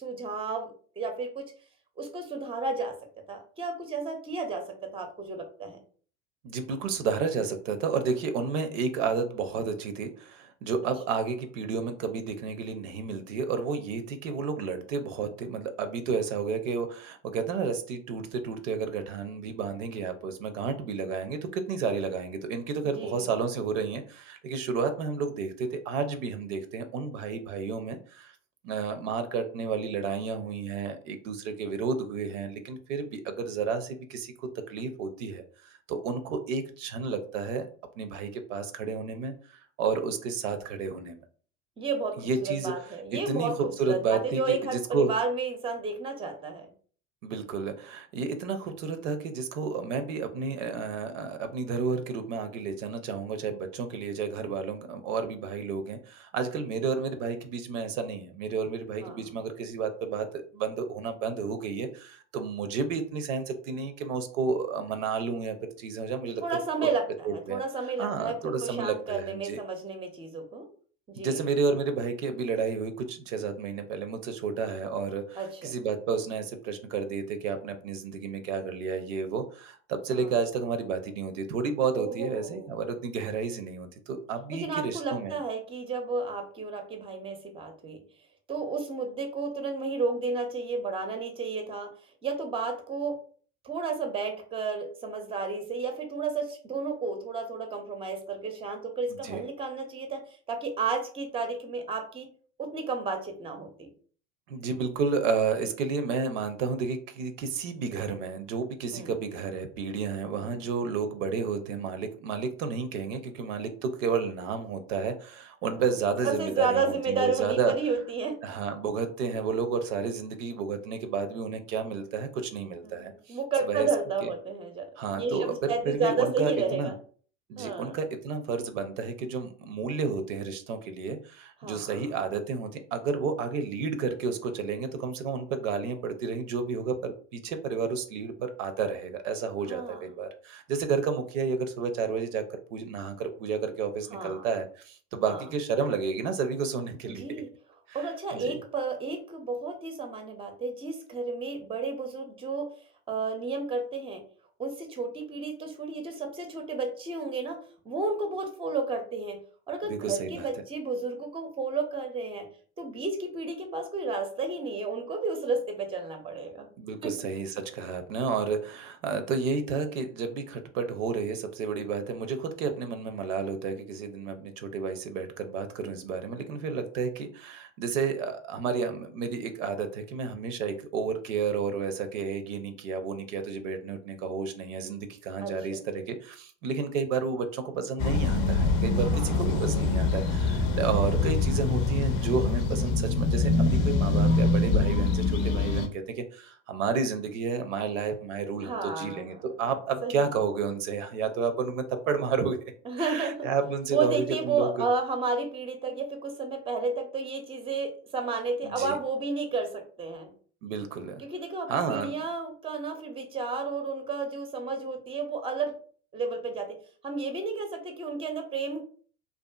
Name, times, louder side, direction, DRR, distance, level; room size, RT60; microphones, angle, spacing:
voice 1, 0.0-1.5 2.0-5.8 22.8-23.3 41.8-46.7 59.0-59.3 66.4-70.7 71.1-71.5 75.4-75.7 80.1-80.3 81.9-82.8 84.5-88.0 88.5-91.9 92.2-93.2 93.6-102.3 102.6-103.9 108.9-109.1 110.3-110.6 115.6-115.8 116.2-118.4 122.8-124.9 125.1-127.0 127.6-128.0 131.6-132.1 139.7-140.0 144.1-144.5 145.2-145.5 147.0-147.5 147.9-152.7 153.1-154.3 154.6-159.4 159.7-162.5 162.8-166.7 167.0-167.3 185.4-185.8 189.0-189.4 198.6-199.5 200.0-200.3 202.9-203.5 203.9-210.3 211.2-215.8 216.1-218.8, right 4 dB, 15° right, 6 dB, 0.5 m, -32 dB
voice 2, 6.4-28.3 28.6-37.7 38.0-41.2 42.2-42.7 43.3-43.5 43.8-45.1 47.2-66.4 66.8-66.9 67.2-67.6 68.0-69.6 71.2-85.4 99.2-99.4 104.5-117.7 118.4-123.4 123.7-123.9 124.2-124.3 125.0-126.9 127.5-147.2 147.9-148.6 159.9-160.5 166.8-202.6 203.0-204.7 208.6-209.0 210.6-211.2 211.7-212.1, right 5 dB, 75° right, 8 dB, 0.5 m, -31 dB
sound 1, 188.0-195.9, left 3 dB, 50° left, 0.6 m, -24 dB
2.5 x 2.4 x 2.2 m, 0.44 s
hypercardioid pair, 85°, 38 cm